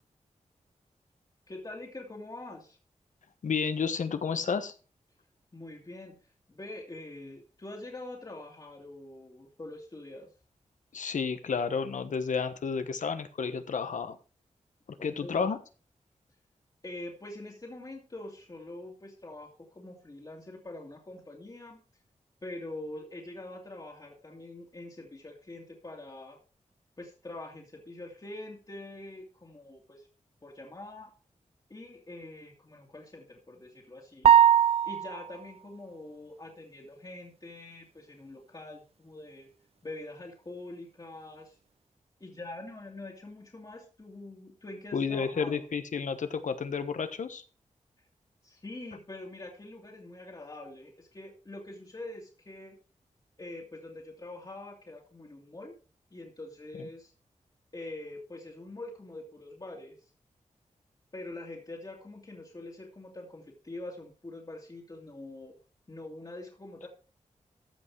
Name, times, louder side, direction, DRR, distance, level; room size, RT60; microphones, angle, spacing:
voice 1, 1.5-2.8 5.5-10.3 15.0-15.4 16.8-21.8 22.4-26.4 27.0-30.1 30.4-31.1 31.7-34.3 34.8-39.5 39.8-41.6 42.2-45.6 48.4-52.8 53.4-55.7 56.1-57.1 57.7-60.1 61.1-65.5 65.9-66.9, left 2 dB, 30° left, -2 dB, 2.2 m, -44 dB
voice 2, 3.4-4.7 10.9-14.2 15.0-15.6 44.9-47.4, left 5 dB, 80° left, 10 dB, 1.2 m, -31 dB
sound 1, 34.2-35.3, right 9 dB, 50° right, 0.4 m, -20 dB
14.5 x 5.6 x 4.6 m, 0.36 s
wide cardioid pair, 75°, 13 cm